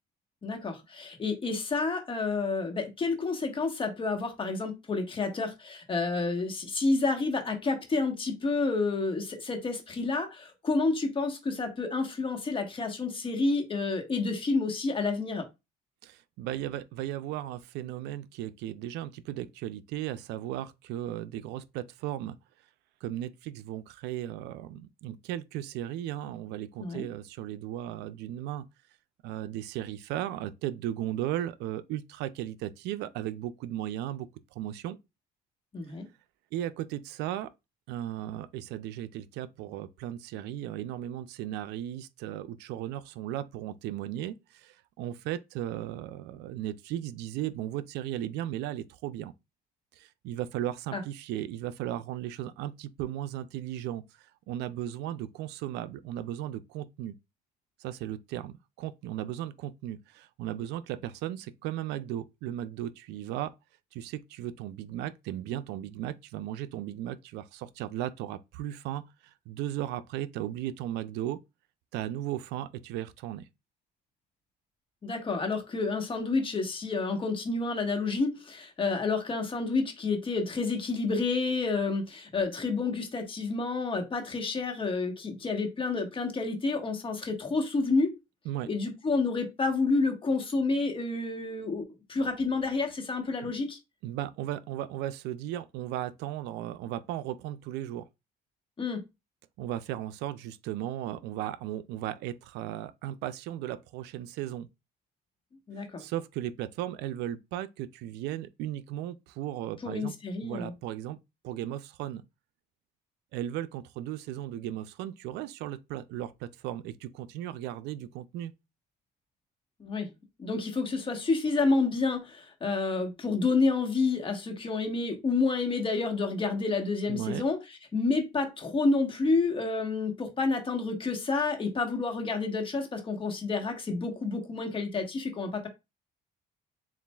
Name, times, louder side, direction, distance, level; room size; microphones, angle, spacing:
voice 1, 0.4-15.4 26.8-27.1 35.7-36.1 50.9-51.0 75.0-88.1 88.7-91.8 92.1-93.8 98.8-99.0 105.7-106.0 109.8-110.7 119.8-120.1 120.4-127.6 127.9-135.7, left 3 dB, 30° left, 1.2 m, -29 dB
voice 2, 16.0-22.4 23.0-28.6 29.2-35.0 36.5-37.5 37.9-49.3 49.9-57.1 57.8-63.5 63.9-71.4 71.9-73.5 88.5-88.7 93.4-93.5 94.0-98.1 99.6-104.7 106.0-110.1 110.4-111.2 111.4-112.2 113.3-118.5 127.1-127.4, right 12 dB, 85° right, 0.4 m, -36 dB
7.1 x 2.4 x 2.3 m
cardioid pair, 110°, 17 cm